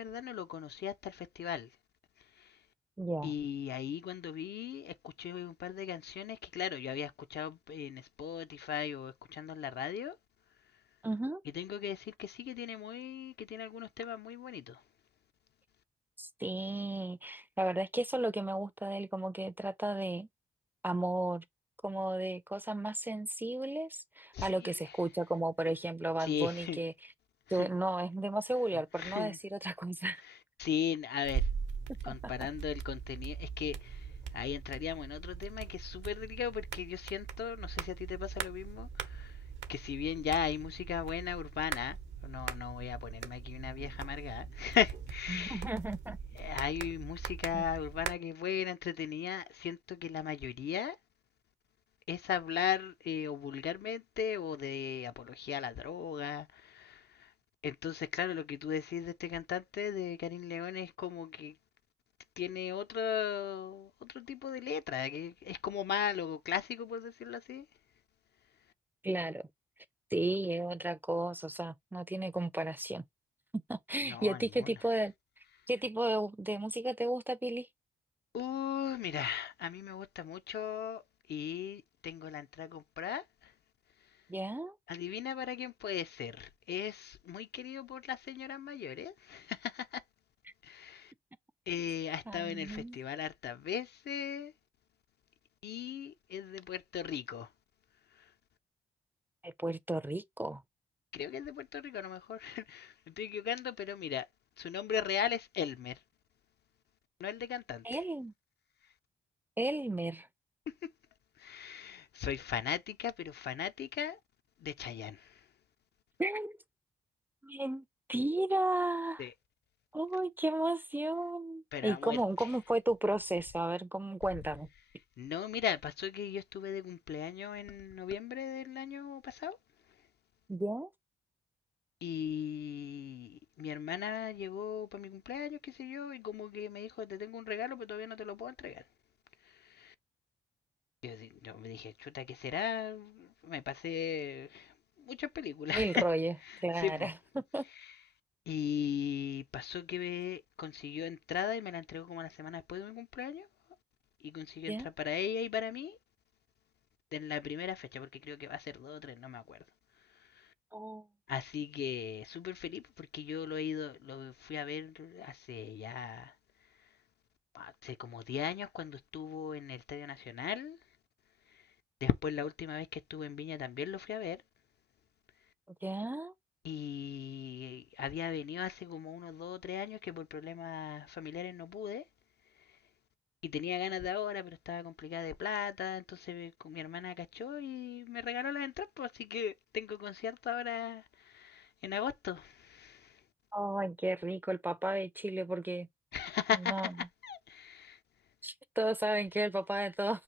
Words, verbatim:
verdad no lo conocía hasta el festival. Ya. Y ahí cuando vi, escuché un par de canciones que claro, yo había escuchado en Spotify o escuchando en la radio. Ujú. Y tengo que decir que sí que tiene muy, que tiene algunos temas muy bonitos. Sí, la verdad es que eso es lo que me gusta de él, como que trata de amor, como de cosas más sensibles a lo que Sí, se escucha, como por ejemplo Bad sí, Bunny, que, que no, es demasiado vulgar, por no decir otra cosa. sí, a ver, comparando el contenido, es que ahí entraríamos en otro tema que es súper delicado porque yo siento, no sé si a ti te pasa lo mismo, que si bien ya hay música buena urbana, no, no voy a ponerme aquí una vieja amargada, hay música urbana que es buena, entretenida, siento que la mayoría es hablar eh, o vulgarmente o de apología a la droga. Entonces, claro, lo que tú decís de este cantante, de Karim León, es como que tiene otro otro tipo de letra, que es como malo, clásico, por decirlo así. Claro, sí, es otra cosa, o sea, no tiene comparación. ¿Y a No, ti qué ninguno. tipo de, qué tipo de, de música te gusta, Pili? Uh, mira, a mí me gusta mucho y tengo la entrada comprada. ¿Ya? Adivina para quién puede ser. Es muy querido por las señoras mayores. Eh, ha estado en el Ah, festival hartas veces y es de Puerto Rico. de Puerto Rico. Creo que es de Puerto Rico, a lo mejor me estoy equivocando, pero mira, su nombre real es Elmer, no el de cantante. El, Elmer. Soy fanática, pero fanática de Chayanne. Mentira. Sí, ¡Uy, qué emoción! pero a ¿Y cómo, muerte. cómo fue tu proceso? A ver, cómo, cuéntame. No, mira, pasó que yo estuve de cumpleaños en noviembre del año pasado ¿Ya? y mi hermana llegó para mi cumpleaños, qué sé yo, y como que me dijo, te tengo un regalo, pero todavía no te lo puedo entregar. Yo, di- yo me dije, chuta, ¿qué será? Me pasé muchas películas. Mil rollos, Sí, claro. pues. Y pasó que me consiguió entrada y me la entregó como la semana después de mi cumpleaños. Y consiguió ¿Ya? entrar para ella y para mí en la primera fecha, porque creo que va a ser dos o tres, no me acuerdo. Oh, Así que súper feliz porque yo lo he ido, lo fui a ver hace ya, hace como diez años cuando estuvo en el Estadio Nacional. Después la última vez que estuve en Viña también lo fui a ver. ¿ya? Y había venido hace como unos dos o tres años que por problemas familiares no pude. Y tenía ganas de ahora, pero estaba complicada de plata. Entonces con mi hermana cachó y me regaló las entradas, pues, así que tengo concierto ahora en agosto. Ay, qué rico el papá de Chile, porque no, todos saben que es el papá de todos.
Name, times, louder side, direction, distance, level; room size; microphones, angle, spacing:
voice 1, 0.0-1.7 2.4-2.6 3.2-10.2 11.5-14.8 24.3-25.0 26.2-26.8 27.5-27.7 28.7-29.4 30.2-31.5 32.0-39.4 39.7-42.0 42.2-45.7 46.3-51.0 52.1-57.3 57.6-61.6 62.4-67.7 74.1-74.7 78.3-81.0 81.3-83.5 84.9-90.0 90.6-91.1 91.7-94.5 95.6-97.5 98.2-98.3 101.1-104.3 104.6-106.0 107.2-107.9 111.4-114.2 114.6-115.4 119.2-119.3 121.7-122.5 125.2-129.6 132.0-138.8 139.5-139.9 141.0-146.0 146.5-147.1 147.7-147.9 148.5-153.5 154.2-156.0 157.1-159.6 160.3-160.5 161.3-166.3 167.5-170.8 171.5-171.6 172.0-174.4 176.6-182.0 183.4-193.2 196.1-196.9 197.2-198.0, left 9 dB, 60° left, 0.5 m, -38 dB
voice 2, 3.0-3.3 11.0-11.4 16.2-20.3 20.8-21.4 21.8-26.9 27.5-30.2 32.1-32.3 45.3-46.2 47.5-47.6 69.0-69.4 70.1-73.0 73.5-75.1 75.7-77.7 84.3-84.8 92.3-93.0 99.4-100.6 107.8-108.3 109.6-110.3 116.2-116.6 117.4-119.3 119.9-124.7 130.5-130.9 145.7-146.3 146.6-147.6 154.7-154.9 160.7-161.1 175.8-176.3 193.5-195.9 196.7-196.9 198.4-200.2, right 1 dB, 10° right, 0.4 m, -34 dB
sound 1, 31.2-48.1, right 7 dB, 75° right, 0.7 m, -41 dB
6.0 x 2.4 x 3.0 m
hypercardioid pair, 40°, 20 cm